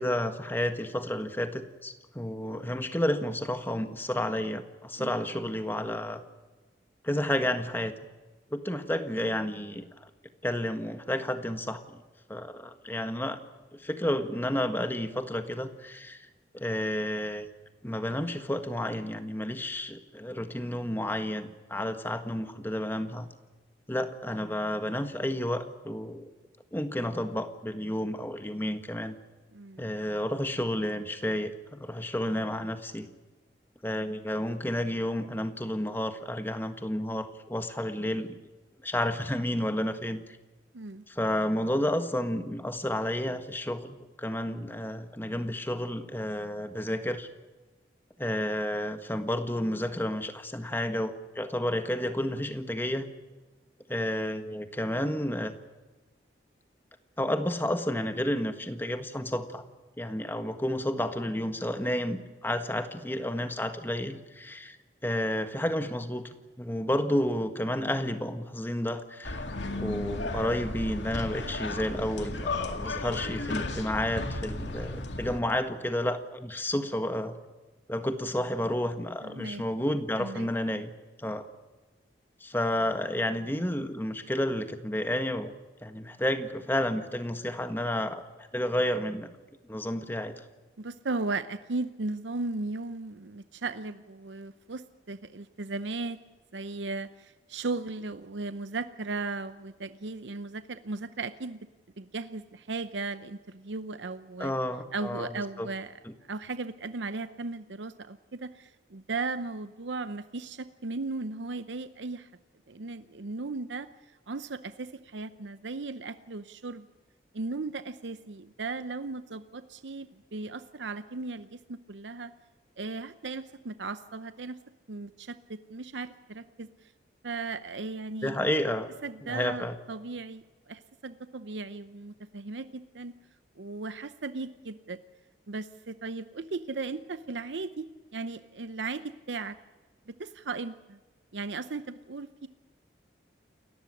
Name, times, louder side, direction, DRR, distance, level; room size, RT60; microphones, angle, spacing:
voice 1, 0.0-6.2 7.0-7.9 8.5-9.8 10.4-12.0 12.3-13.4 13.7-16.3 16.5-17.5 17.8-23.3 23.9-26.3 26.7-29.2 29.8-33.1 33.8-38.4 38.8-40.2 41.1-47.3 48.2-53.1 53.9-55.6 57.2-59.6 60.0-64.8 65.0-66.3 66.6-69.4 69.8-77.4 77.9-80.9 81.2-81.5 82.4-85.5 85.8-88.2 88.5-89.3 89.7-90.4 104.4-105.7 106.0-106.1 128.2-128.9 129.2-129.8, left 1 dB, 10° left, 8 dB, 1.6 m, -31 dB
voice 2, 29.5-29.9 40.7-41.0 79.2-79.6 80.2-80.5 90.8-96.2 96.5-101.6 102.0-104.5 104.9-105.9 106.3-112.3 112.7-113.9 114.3-116.9 117.3-122.3 122.8-124.6 124.9-125.4 125.7-126.9 127.2-128.4 129.0-133.1 133.6-135.0 135.5-137.9 138.1-139.6 140.1-141.0 141.3-142.5, right 3 dB, 85° right, 12 dB, 0.8 m, -36 dB
sound 1, 69.2-75.4, left 2 dB, 85° left, 2.2 m, -34 dB
29.0 x 14.5 x 10.0 m, 1.2 s
head